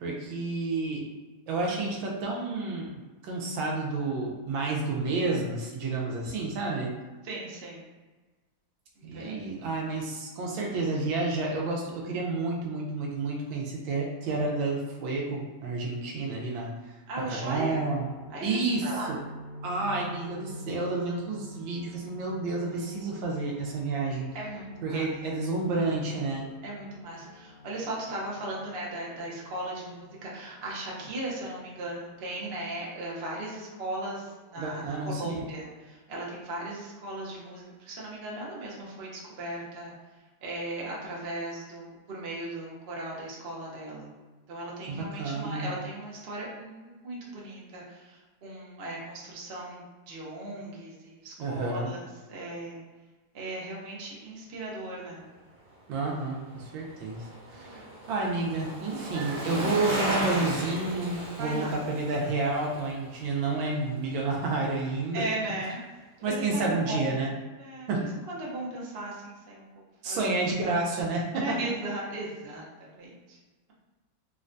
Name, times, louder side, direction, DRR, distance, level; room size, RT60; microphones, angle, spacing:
voice 1, 0.0-1.0 1.5-6.9 9.0-16.8 17.4-18.1 18.4-19.2 19.6-24.3 24.8-26.4 34.6-35.4 44.9-45.7 51.4-51.9 55.9-65.2 66.2-67.3 67.9-68.1 70.0-71.5, right 3 dB, 85° right, -1 dB, 1.4 m, -30 dB
voice 2, 7.2-7.9 9.0-9.3 17.1-17.8 18.3-19.1 24.3-25.0 26.6-39.9 40.4-44.1 44.5-52.0 52.3-52.8 53.3-55.3 57.6-57.9 59.1-59.9 61.4-61.8 65.1-65.8 66.2-67.2 67.6-69.7 70.0-71.0 71.4-73.4, right 1 dB, 65° right, -4 dB, 0.6 m, -37 dB
sound 1, 17.4-35.9 36.2-37.2, left 1 dB, 75° left, 1.2 m, -49 dB
Bicycle, 56.1-64.5 64.8-64.9, right 1 dB, 45° right, 0.9 m, -36 dB
3.9 x 2.2 x 2.5 m, 1.3 s
omnidirectional pair, 2.1 m